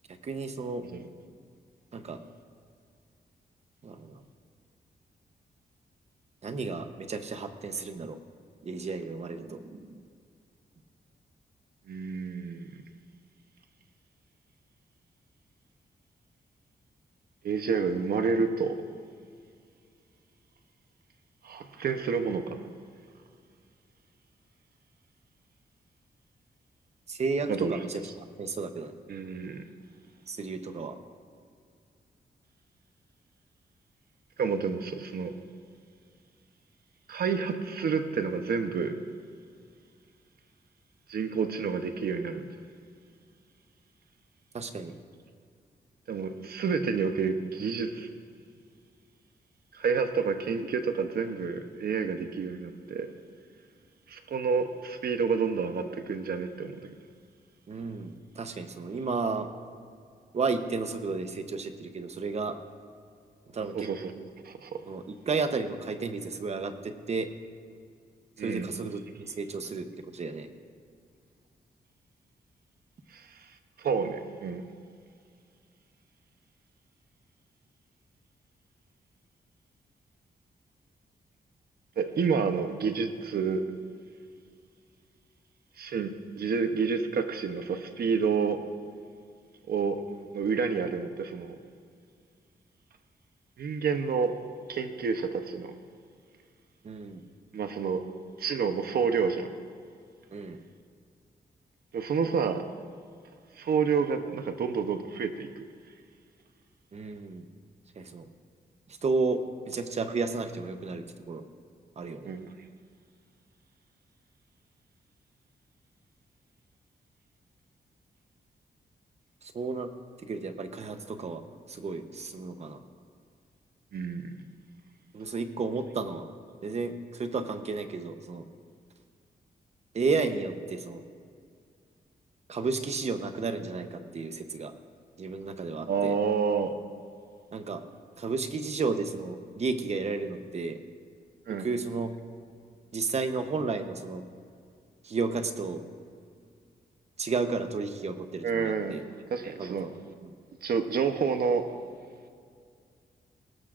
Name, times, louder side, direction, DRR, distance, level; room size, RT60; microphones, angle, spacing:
voice 1, 0.1-0.9 1.9-2.2 3.8-4.2 6.4-8.2 8.6-10.0 27.1-28.9 30.3-31.0 44.5-44.9 57.7-59.5 60.3-62.6 63.5-63.9 64.9-67.3 68.4-69.9 70.1-70.5 90.1-90.3 96.8-97.2 100.3-100.6 106.9-107.4 108.0-108.3 109.0-111.5 112.0-112.3 119.4-119.9 120.2-122.8 125.1-126.3 126.6-128.4 129.9-131.0 132.5-134.7 135.2-136.2 137.5-137.8 138.2-140.8 141.5-142.1 142.9-144.3 145.0-145.8 147.2-149.0 149.6-149.9 150.2-150.3, right 4 dB, 40° right, 7 dB, 0.9 m, -32 dB
voice 2, 11.9-12.7 17.4-18.8 21.4-22.6 27.5-27.8 29.1-29.6 34.4-35.3 37.1-38.9 41.1-42.4 46.1-48.1 49.7-53.1 54.1-56.8 63.7-64.0 64.4-64.8 68.4-68.7 73.1-73.3 73.8-74.6 82.0-83.7 85.8-88.6 89.7-90.0 90.3-91.6 93.6-94.4 94.7-95.7 97.5-98.0 98.4-99.5 101.9-102.6 103.6-105.7 112.2-112.5 123.9-124.3 135.9-136.7 141.5-141.7 148.4-149.0 149.3-149.9 150.6-151.7, right 5 dB, 65° right, 7 dB, 0.8 m, -29 dB
20.0 x 17.5 x 2.5 m, 2.2 s
wide cardioid pair, 175°, 17 cm